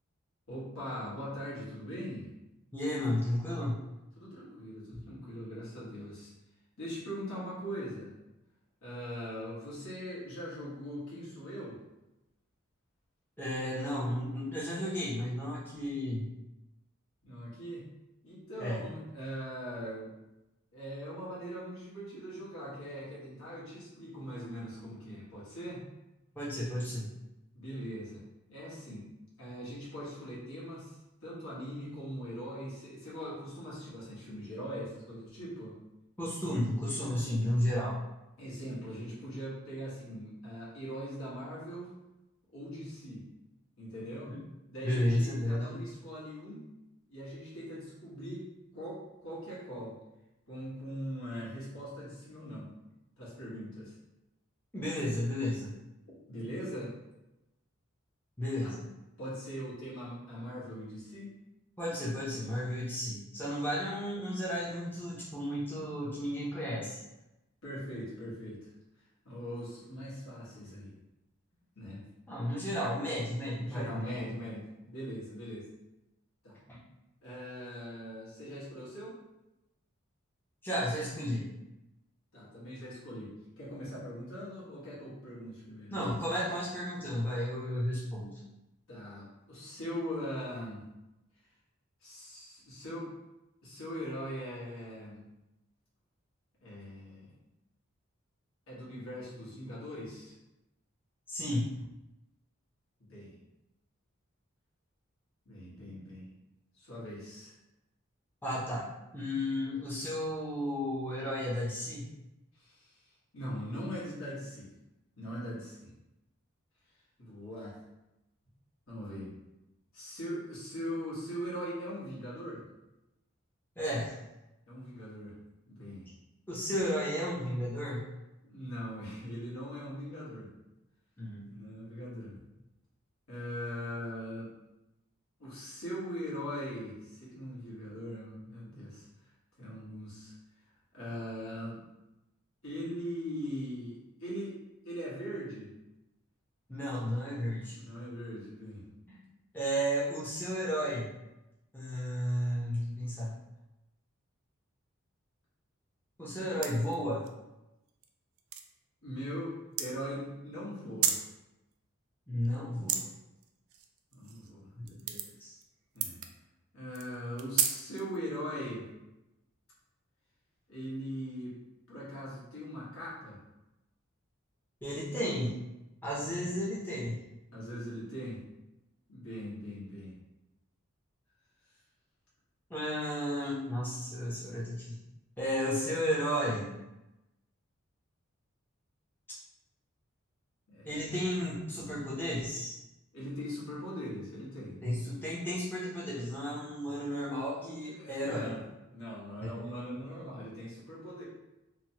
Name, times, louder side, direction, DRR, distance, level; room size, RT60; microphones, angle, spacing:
voice 1, 0.5-2.3 4.2-6.3 6.8-8.1 8.8-11.8 17.2-17.9 18.2-20.1 20.7-25.9 27.5-28.2 28.5-29.1 29.4-35.7 38.4-41.9 42.5-43.2 43.8-44.3 44.7-46.6 47.1-48.4 48.7-50.0 50.5-52.7 53.2-53.9 56.3-56.9 58.6-58.8 59.2-61.4 67.6-68.6 69.2-70.9 71.8-72.0 73.4-75.7 76.4-76.6 77.2-79.2 82.3-85.9 88.9-90.8 92.0-93.1 93.6-95.2 96.6-97.3 98.7-100.3 103.1-103.4 105.4-106.3 106.7-107.5 112.6-112.9 113.3-114.7 115.2-115.9 117.2-117.8 118.9-119.3 119.9-122.6 124.7-125.3 125.7-126.1 128.4-130.5 131.5-132.4 133.3-134.5 135.4-139.1 139.6-140.3 140.9-141.8 142.6-144.6 144.8-145.7 147.8-148.8 159.0-161.2 164.1-164.7 165.9-166.2 166.7-168.9 170.7-171.5 171.9-173.4 176.2-176.5 177.5-178.4 179.1-180.1 190.7-191.1 193.1-194.8 197.6-198.6 198.9-201.2, equal, 85° left, -7 dB, 1.2 m, -41 dB
voice 2, 2.7-3.8 13.4-16.3 18.6-18.8 26.4-27.1 36.2-38.0 44.3-44.4 44.8-45.8 54.7-55.7 58.4-58.8 61.8-67.0 72.3-74.4 76.7-76.8 80.6-81.5 85.9-88.3 101.3-101.7 108.4-108.9 109.1-112.1 123.8-124.2 126.5-128.1 131.2-131.4 146.7-147.8 149.1-149.2 149.5-151.1 151.7-153.3 156.2-157.2 162.3-163.0 164.8-165.5 174.8-175.6 176.0-177.1 182.7-185.0 185.4-186.7 190.8-192.8 194.8-198.5 199.4-199.5, equal, 10° left, -7 dB, 0.5 m, -33 dB
sound 1, 156.5-157.3 157.9-158.1 158.4-158.6 159.7-159.8 160.8-161.3 162.4-163.0 163.4-164.5 164.8-165.6 166.0-166.3 166.9-168.2, right 8 dB, 80° right, 0.3 m, -32 dB
3.1 x 2.1 x 2.7 m, 0.95 s
head